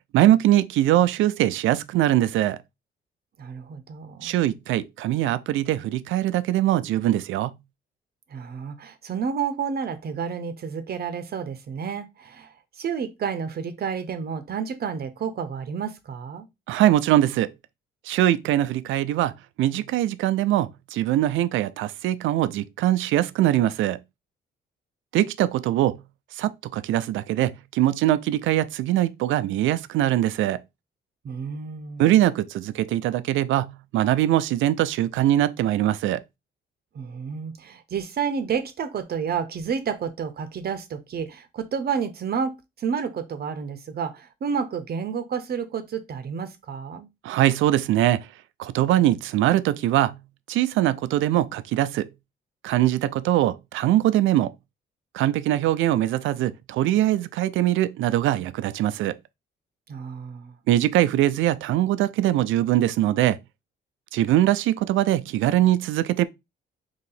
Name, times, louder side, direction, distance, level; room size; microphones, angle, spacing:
voice 1, 0.1-2.6 4.2-7.5 16.7-17.5 18.1-19.3 19.6-24.0 25.1-26.0 26.4-30.6 32.0-36.2 47.2-48.3 48.6-50.2 50.5-52.1 52.6-54.5 55.1-59.2 60.7-63.4 64.1-66.2, right 13 dB, 80° right, 0.4 m, -22 dB
voice 2, 3.4-4.3 8.3-16.5 31.2-32.1 36.9-47.1 59.9-60.5, right 6 dB, 50° right, 0.7 m, -30 dB
3.1 x 2.8 x 4.0 m
cardioid pair, 90°, 20 cm